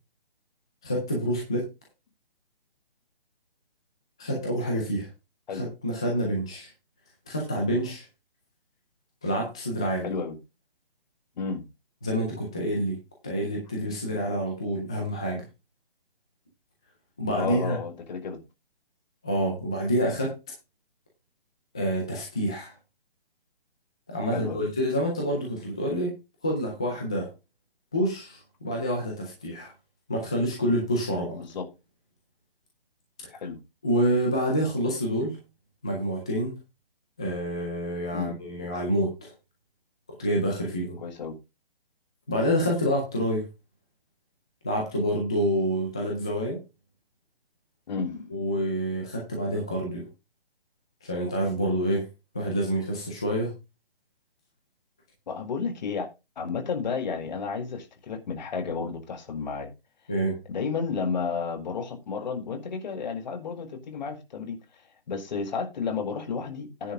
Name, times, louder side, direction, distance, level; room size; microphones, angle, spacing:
voice 1, 0.8-1.7 4.2-5.1 5.5-6.7 7.3-8.0 9.2-10.1 12.0-13.0 13.2-15.5 17.2-17.8 19.2-20.3 21.7-22.7 24.1-26.1 26.4-27.3 27.9-29.7 30.1-31.4 33.8-35.4 35.8-36.5 37.2-39.3 40.2-41.0 42.3-43.4 44.6-46.6 48.3-50.1 51.0-52.0 52.3-53.5 60.1-60.4, equal, 5° left, 0.4 m, -27 dB
voice 2, 10.0-10.4 11.4-11.6 17.3-18.4 24.3-24.6 31.3-31.7 33.3-33.6 38.1-38.3 41.0-41.4 47.9-48.4 55.3-56.1 56.4-59.7 60.5-64.6 65.1-66.9, left 5 dB, 45° left, 2.0 m, -32 dB
9.8 x 5.6 x 4.9 m
hypercardioid pair, 155°, 30 cm